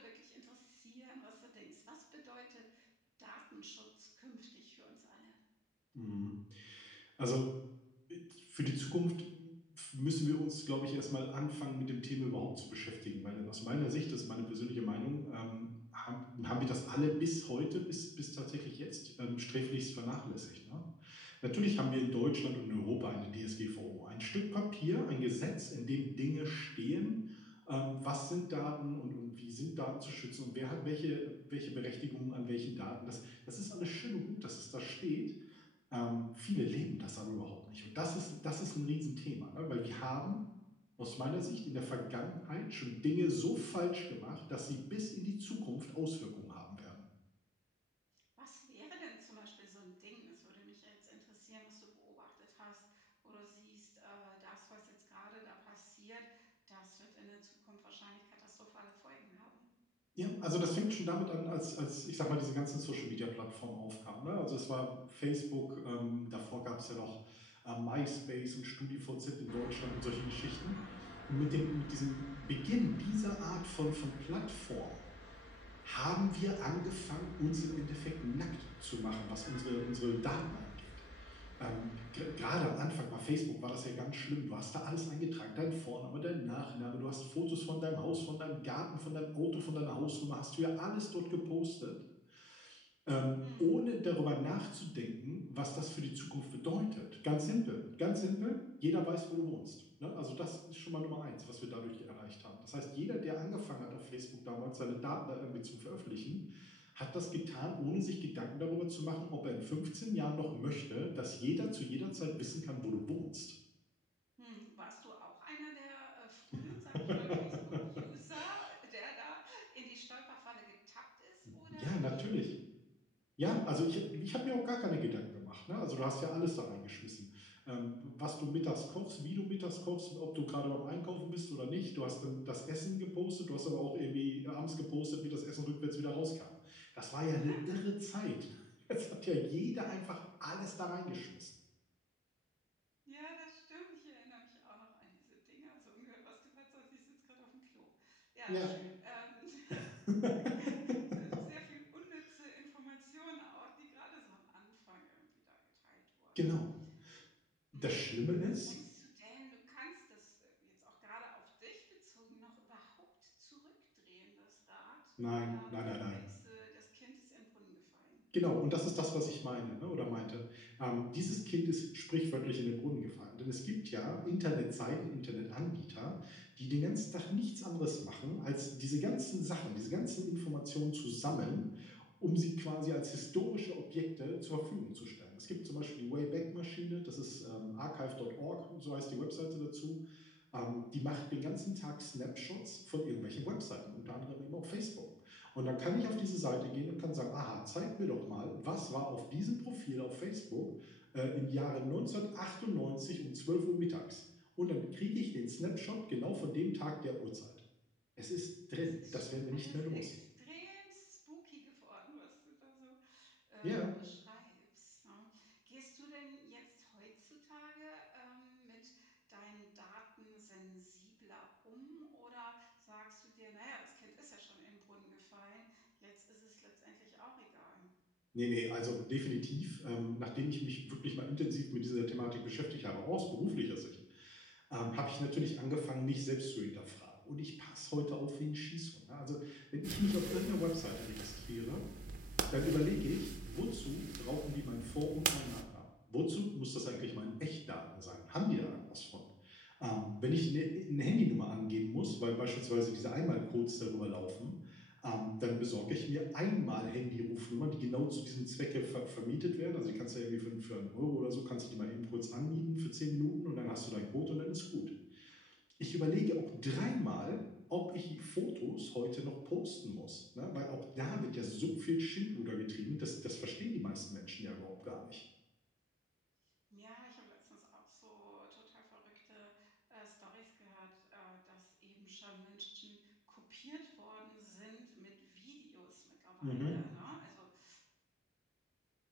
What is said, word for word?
Wirklich interessieren, was du denkst. Was bedeutet Datenschutz künftig für uns alle? Mhm. Also, äh, für die Zukunft f müssen wir uns, glaube ich, erst mal anfangen, mit dem Thema überhaupt zu beschäftigen, weil aus meiner Sicht, das ist meine persönliche Meinung, ähm, haben haben wir das alle bis heute, bis bis tatsächlich jetzt, ähm, sträflichst vernachlässigt, ne? Natürlich haben wir in Deutschland und in Europa eine D S G V O, ein Stück Papier, ein Gesetz, in dem Dinge stehen, ähm, was sind Daten und und wie sind Daten zu schützen und wer hat welche welche Berechtigungen an welchen Daten. Das das ist alles schön und gut, dass es da steht. Ähm, viele leben das aber überhaupt nicht. Und das ist das ist 'n Riesenthema, ne? Weil wir haben aus meiner Sicht in der Vergangenheit schon Dinge so falsch gemacht, dass sie bis in die Zukunft Auswirkungen haben werden. Was wäre denn zum Beispiel so 'n Ding? Das würde mich ja jetzt interessieren, was du beobachtet hast, wo du siehst, äh, das, was jetzt grade da passiert, das wird in der Zukunft wahrscheinlich katastrophale Folgen haben. Ja, also das fängt schon damit an, als als, ich sage mal, diese ganzen Social-Media-Plattformen aufkamen, ne? Also, es war Facebook, ähm, davor gab's ja noch, äh, MySpace und StudiVZ in Deutschland und solche Geschichten. Und mit dem mit diesem Beginn dieser Art von von Plattform haben wir angefangen, uns im Endeffekt nackt zu machen, was unsere unsere Daten angeht. Ähm, gr grade am Anfang bei Facebook war das ja ganz schlimm. Du hast da alles eingetragen, dein Vorname, dein Nachname, du hast Fotos von deinem Haus, von deinem Garten, von deinem Auto, von deiner Hausnummer, hast du ja alles dort gepostet, ähm, Mhm. ohne darüber nachzudenken, was das für die Zukunft bedeutet. Ganz simpel, ganz simpel, jeder weiß, wo du wohnst, ne? Also, das ist schon mal Nummer eins, was wir dadurch erreicht haben. Das heißt, jeder, der angefangen hat, auf Facebook damals seine Daten da irgendwie zu veröffentlichen, hat das getan, ohne sich Gedanken darüber zu machen, ob er in fünfzehn Jahren noch möchte, dass jeder zu jeder Zeit wissen kann, wo du wohnst. Mhm. Warst du auch einer der, äh, frühen, sage ich mal, Facebook-User, der da in die Stolperfalle getappt ist oder Ja, wie? natürlich. Ja, also ich ich habe mir auch gar keine Gedanken gemacht, ne? Also, du hast ja alles da reingeschmissen. Ähm, was du mittags kochst, wie du mittags kochst, ob du grade beim Einkaufen bist oder nicht. Du hast dann das Essen gepostet, du hast aber auch irgendwie abends gepostet, wie das Essen rückwärts wieder rauskam. Das war ja 'ne irre Zeit. Es hat ja jeder einfach alles da reingeschmissen. Ja, das stimmt. Ich erinnere mich auch noch an diese Dinger, so ungefähr, was du grad sagst, ich sitze grad aufm Klo. Ja, Ja. schön. Ähm, äh, sehr viel unnütze Informationen auch, die grade so am Anfang irgendwie da geteilt wurden. Genau. Das Hm, Schlimme ist denkst du denn, du kannst das, äh, jetzt auch grade auf dich bezogen noch überhaupt zurückdrehen, das Rad, Nein, oder nein, nein, nein. denkst du, das Kind ist in 'n Brunnen gefallen? Genau, und das ist das, was ich meine, ne, oder meinte. Ähm, dieses Kind ist sprichwörtlich in den Brunnen gefallen, denn es gibt ja Internetseiten, Internetanbieter, die den ganzen Tag nichts anderes machen, als diese ganzen Sachen, diese ganzen Informationen zu sammeln, um sie quasi als historische Objekte zur Verfügung zu stellen. Es gibt zum Beispiel die Wayback-Maschine, das ist, ähm, archive Punkt org, so heißt die Webseite dazu. Ähm, die macht den ganzen Tag Snapshots von irgendwelchen Webseiten, unter anderem eben auch Facebook. Und dann kann ich auf diese Seite gehen und kann sagen: „Aha, zeig mir doch mal, was war auf diesem Profil auf Facebook, äh, im Jahre neunzehnhundertachtundneunzig um zwölf Uhr mittags?“ Und dann kriege ich den Snapshot genau von dem Tag, der Uhrzeit. Es ist Das drin, das ist werden wir nicht mehr alles los. extremst spooky geworden, was du da so, äh, Ja. beschreibst, ne? Gehst du denn jetzt heutzutage, ähm, mit deinen Daten sensibler um oder sagst du dir: „Na ja, das Kind ist ja schon in 'n Brunnen gefallen, jetzt ist es letztendlich auch egal?“ Ne, ne, also definitiv, ähm, nachdem ich mich wirklich mal intensiv mit dieser Thematik beschäftigt habe, auch aus beruflicher Sicht, ähm, habe ich natürlich angefangen, mich selbst zu hinterfragen. Und ich passe heute auf wie 'n Schießhund, ne? Also, wenn ich mich auf irgend 'ner Webseite registriere, dann überlege ich: „Wozu brauchen die meinen Vor und meinen Nachnamen? Wozu muss das eigentlich meine Echtdaten sein? Haben die da irgendwas von?“ Ähm, wenn ich 'ne 'ne Handynummer angeben muss, weil beispielsweise diese Einmalcodes darüber laufen, ähm, dann besorge ich mir Einmal-Handy-Rufnummern, die genau zu diesem Zwecke ver vermietet werden. Also, die kannst du ja irgendwie für für 'n Euro oder so kannst du die mal eben kurz anmieten für zehn Minuten und dann hast du deinen Code und dann ist gut. Ich überlege auch dreimal, ob ich Fotos heute noch posten muss, ne? Weil auch da wird ja so viel Schindluder getrieben, das das verstehen die meisten Menschen ja überhaupt gar nicht. Ja, ich habe letztens auch so total verrückte, äh, Storys gehört, äh, dass eben schon Menschen kopiert worden sind mit Videos mittlerweile, Mhm. ne? Also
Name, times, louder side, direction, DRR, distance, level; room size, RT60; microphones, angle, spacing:
voice 1, 0.0-2.9 3.2-5.4 41.0-41.3 48.1-59.7 93.4-93.8 114.4-117.5 117.9-122.3 123.4-123.7 137.3-137.8 139.8-140.0 143.1-149.9 150.6-156.3 157.7-158.3 158.7-168.2 208.7-227.9 276.4-287.8, right 2 dB, 15° right, -4 dB, 1.5 m, -56 dB
voice 2, 5.9-7.5 8.1-9.5 9.8-35.6 35.9-40.4 41.0-47.0 60.1-75.0 75.8-78.5 78.8-80.9 81.2-92.0 92.3-113.5 116.5-116.6 116.9-117.4 117.7-118.0 121.8-122.5 123.4-138.6 138.9-141.5 148.5-148.7 150.2-151.0 151.3-151.4 156.3-156.7 157.0-157.2 157.7-158.7 165.2-166.2 168.3-204.2 204.6-207.5 208.2-210.1 213.6-213.9 228.3-241.9 242.5-265.5 265.8-267.4 267.7-275.2 286.4-286.7, left 2 dB, 10° left, -6 dB, 1.3 m, -39 dB
sound 1, 69.5-82.6, left 1 dB, 60° left, 0.9 m, -52 dB
sound 2, 239.8-245.6, right 5 dB, 45° right, 0.4 m, -44 dB
7.7 x 3.7 x 3.9 m, 0.88 s
head